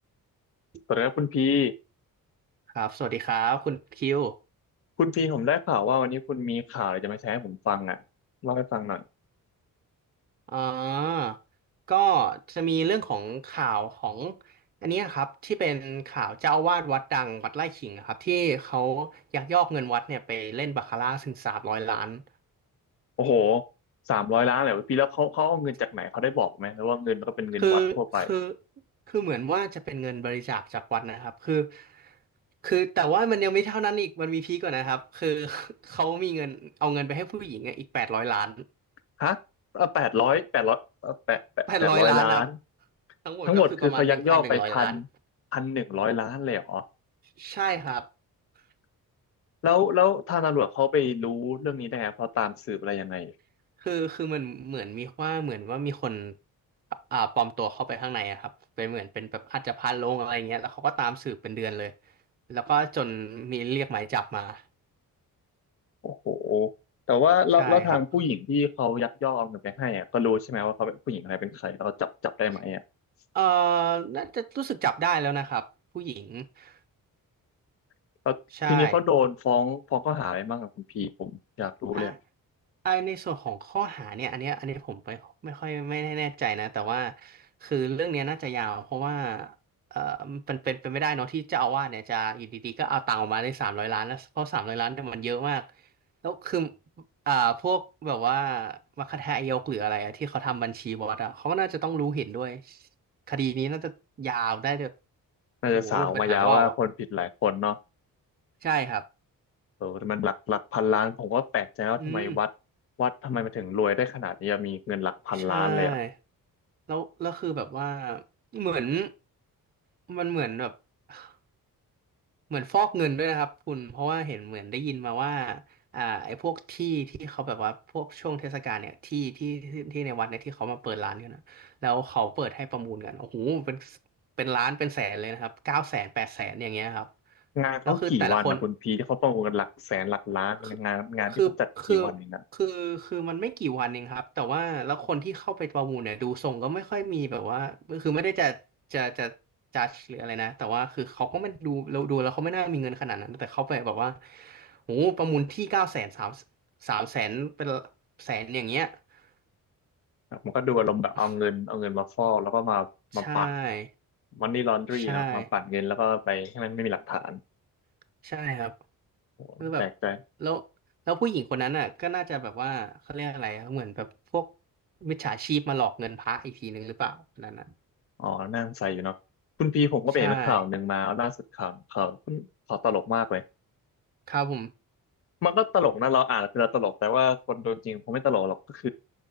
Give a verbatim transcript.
สวัสดีครับคุณพีครับสวัสดีครับคุณคิวคุณพีผมได้ข่าวว่าวันนี้คุณมีข่าวอะไรจะมาแชร์ให้ผมฟังอ่ะเล่าให้ฟังหน่อยอ๋อก็จะมีเรื่องของข่าวของอันเนี้ยครับที่เป็นข่าวเจ้าอาวาสวัดดังวัดไร่ขิงนะครับที่เขายักยอกเงินวัดเนี่ยไปเล่นบาคาร่าถึงสามร้อยล้านโอ้โหสามร้อยล้านเลยเหรอพี่แล้วเขาเขาเอาเงินจากไหนเขาได้บอกไหมหรือว่าเงินก็เป็นเงินคือวัดทั่วไปคือคือเหมือนว่าจะเป็นเงินบริจาคจากวัดนะครับคือคือแต่ว่ามันยังไม่เท่านั้นอีกมันมีพีกกว่านะครับคือเขามีเงินเอาเงินไปให้ผู้หญิงอะอีกแปดร้อยล้านฮะแปดร้อยแปดร้อยแปดแปดแปดแปดร้อยล้านครับร้อยล้านทั้งหมดทั้งหมดก็คือประมาณคือเขายักยอกหนึ่งพันหนึ่ไปพันงร้อยล้าน พันหนึ่งร้อยล้านเลยเหรอใช่ครับแล้วแล้วทางตำรวจเขาไปรู้เรื่องนี้ได้ไงเพราะตามสืบอะไรยังไงคือคือมันเหมือนมีว่าเหมือนว่ามีคนอ่าปลอมตัวเข้าไปข้างในอะครับเป็นเหมือนเป็นแบบอาจจะพาลงอะไรเงี้ยแล้วเขาก็ตามสืบเป็นเดือนเลยแล้วก็จนมีเรียกหมายจับมาโอ้โหแต่ว่าแล้วใช่แล้วครับ ทางผู้หญิงที่เขายักยอกเงินไปให้อ่ะก็รู้ใช่ไหมว่าเขาเป็นผู้หญิงอะไรเป็นใครแล้วก็จับจับได้ไหมอ่ะเอ่อน่าจะรู้สึกจับได้แล้วนะครับผู้หญิงแล้วใช่ทีนี้เขาโดนฟ้องฟ้องข้อหาอะไรบ้างกับคุณพีผมอยากรู้อ่ะเลยอะ ไอในส่วนของข้อหาเนี่ยอันเนี้ยอันนี้ผมไม่ไม่ค่อยไม่แน่ใจนะแต่ว่าคือเรื่องเนี้ยน่าจะยาวเพราะว่าเอ่อมันเป็นเป็นไม่ได้เนาะที่เจ้าอาวาสเนี่ยจะอยู่ดีๆก็เอาตังค์ออกมาได้สามร้อยล้านแล้วเพราะสามร้อยล้านเนี่ยมันเยอะมากแล้วคืออ่าพวกแบบว่ามัคคทายกหรืออะไรอะที่เขาทำบัญชีบอร์ดอะเขาก็น่าจะต้องรู้เห็นด้วยคดีนี้น่าจะยาวได้เดโอ้โหน่าจะสาวเป็นมายาวว่าทางอ้อมคนผิดหลายคนเนาะใช่ครับเออแต่มันหลักหลักพันล้านผมก็แปลกใจว่าอืทำไมมวัดวัดทำไมมันถึงรวยได้ขนาดนี้อะมีเงินหลักพันใชล้านเลยอ่ะ่แล้วแล้วคือแบบว่าเหมือนมันเหมือนแบบ เหมือนฟอกเงินด้วยนะครับคุณเพราะว่าเห็นเหมือนได้ยินมาว่าอ่าไอ้พวกที่ที่เขาแบบว่าพวกช่วงเทศกาลเนี่ยที่ที่ที่ที่ในวัดเนี่ยที่เขามาเปิดร้านกันนะแล้วเขาเปิดให้ประมูลกันโอ้โหเป็นเป็นล้านเป็นแสนเลยนะครับเก้าแสนแปดแสนอย่างเงี้ยครับงานเขาแล้วคือกี่วันแต่ละคน อ่ะคุณพีที่เขาประมูลกันหลักแสนหลักล้านงานงานที่คือเขาจัดกี่คือวันเองอะคือคือมันไม่กี่วันเองครับแต่ว่าแล้วคนที่เข้าไปประมูลเนี่ยดูทรงก็ไม่ค่อยมีแบบว่าคือไม่ได้จะจะจะจัดหรืออะไรนะแต่ว่าคือเขาก็ไม่ดูเราดูแล้วเขาไม่น่ามีเงินขนาดนั้นแต่เขาไปแบบว่าโอ้ประมูลที่เก้าแสนสามสามแสนเป็นแสนอย่างเงี้ยมันก็ดูอารมณ์แบบเอาเงินเอาเงินมาฟอกแล้วก็มามาใช่ปั่นมันนี่ลอนดรีใช่เนาะมาปั่นเงินแล้วก็ไปให้มันไม่มีหลักฐานใช่ครับ โอ้คือแบบแปลกใจ แล้วแล้วผู้หญิงคนนั้นอ่ะก็น่าจะแบบว่าเขาเรียกอะไรอะเหมือนแบบพวกมิจฉาชีพมาหลอกเงินพระอีกทีหนึ่งหรือเปล่านั่นน่ะอ๋อน่าสงสัยอยู่เนาะคุณพีผมก็ไปใช่เห็นข่าวหนึ่งมาล่าสุดข่าวข่าวข่าวตลกมากเลยครับผมมันก็ตลกนะเราอ่านคือเราตลกแต่ว่าคนโดนจริงคงไม่ตลกหรอกก็คือ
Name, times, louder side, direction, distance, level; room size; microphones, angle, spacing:
voice 1, 0.9-1.7 5.0-8.0 8.4-9.0 23.2-23.6 24.1-28.3 39.2-39.4 39.7-40.8 41.0-41.4 41.8-42.5 43.5-45.1 45.5-46.8 49.6-53.3 66.0-66.7 67.1-71.9 72.4-72.8 78.3-78.4 78.7-80.7 80.9-81.3 81.6-82.1 105.6-107.8 109.8-112.5 113.0-115.9 137.6-141.3 141.9-142.4 160.5-162.9 163.1-163.5 164.4-167.4 169.8-170.2 178.2-179.1 179.6-183.4 185.4-188.9, left 8 dB, 40° left, 0.5 m, -26 dB
voice 2, 2.7-4.4 10.5-11.4 11.9-14.3 14.8-22.2 27.6-28.5 29.1-31.9 32.6-38.6 41.7-42.4 43.2-45.0 47.4-48.1 53.8-56.3 57.1-58.5 58.8-61.9 62.5-64.6 67.6-68.0 73.3-75.7 75.9-76.7 78.6-79.0 81.9-82.2 82.8-89.5 89.9-95.7 96.2-96.7 97.3-102.8 103.3-104.9 105.7-106.7 108.6-109.0 112.0-112.4 115.3-116.1 116.9-118.2 118.5-119.1 120.1-120.7 121.1-121.3 122.5-125.6 125.9-134.0 134.4-137.1 137.9-138.6 140.6-140.7 141.3-142.1 142.5-148.6 148.9-149.3 149.7-156.4 156.8-157.9 158.2-158.9 161.2-161.3 163.1-163.9 164.9-165.5 168.2-168.7 169.6-169.9 170.4-170.6 171.1-174.1 174.3-174.5 175.0-177.7 180.2-180.6 184.3-184.7, right 8 dB, 25° right, 0.5 m, -29 dB
6.1 x 4.7 x 3.7 m
wide cardioid pair, 165°, 35 cm